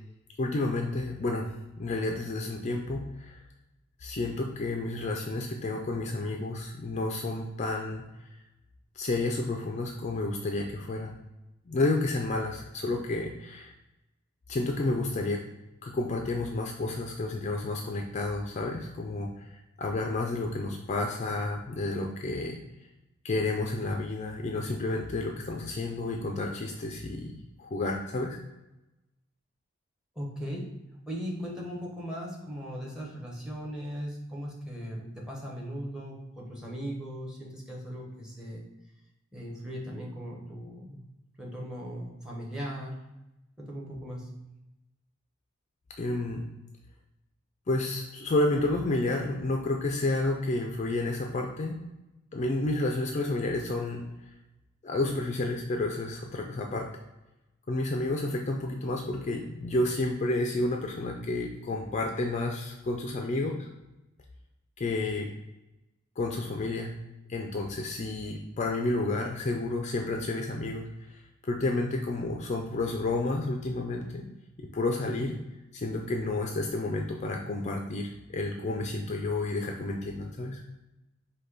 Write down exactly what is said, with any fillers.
Últimamente, bueno, en realidad desde hace un tiempo, siento que mis relaciones que tengo con mis amigos no son tan serias o profundas como me gustaría que fueran. No digo que sean malas, solo que siento que me gustaría que compartiéramos más cosas, que nos sintiéramos más conectados, ¿sabes? Como hablar más de lo que nos pasa, de lo que queremos en la vida y no simplemente de lo que estamos haciendo y contar chistes y jugar, ¿sabes? Okey. Oye, y cuéntame un poco más como de esas relaciones, ¿cómo es que te pasa a menudo con tus amigos? ¿Sientes que es algo que se, eh, influye también con tu tu entorno familiar? Cuéntame un poco más. Em, pues sobre mi entorno familiar, no creo que sea algo que influya en esa parte. También mis relaciones con los familiares son algo superficiales, pero eso es otra cosa aparte. Con mis amigos afecta un poquito más porque yo siempre he sido una persona que comparte más con sus amigos que con su familia. Entonces, sí, para mí mi lugar seguro siempre han sido mis amigos. Pero últimamente como son puras bromas últimamente y puro salir, siento que no está este momento para compartir el cómo me siento yo y dejar que me entiendan, ¿sabes?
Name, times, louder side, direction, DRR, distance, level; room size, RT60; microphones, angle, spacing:
voice 1, 0.4-1.5 1.8-3.4 4.0-8.0 9.0-11.2 11.7-13.7 14.5-15.4 15.8-19.4 19.8-22.6 23.2-28.4 46.0-46.4 47.7-51.8 52.3-54.1 54.8-56.9 57.7-63.7 64.8-65.3 66.2-66.9 67.3-70.9 71.4-74.3 74.6-75.4 75.7-80.6, left 2 dB, 35° left, 2 dB, 0.4 m, -30 dB
voice 2, 30.2-30.7 31.1-38.6 39.3-41.0 41.4-43.0 43.6-44.3, equal, 5° right, -2 dB, 0.9 m, -38 dB
5.3 x 2.2 x 3.8 m, 0.96 s
head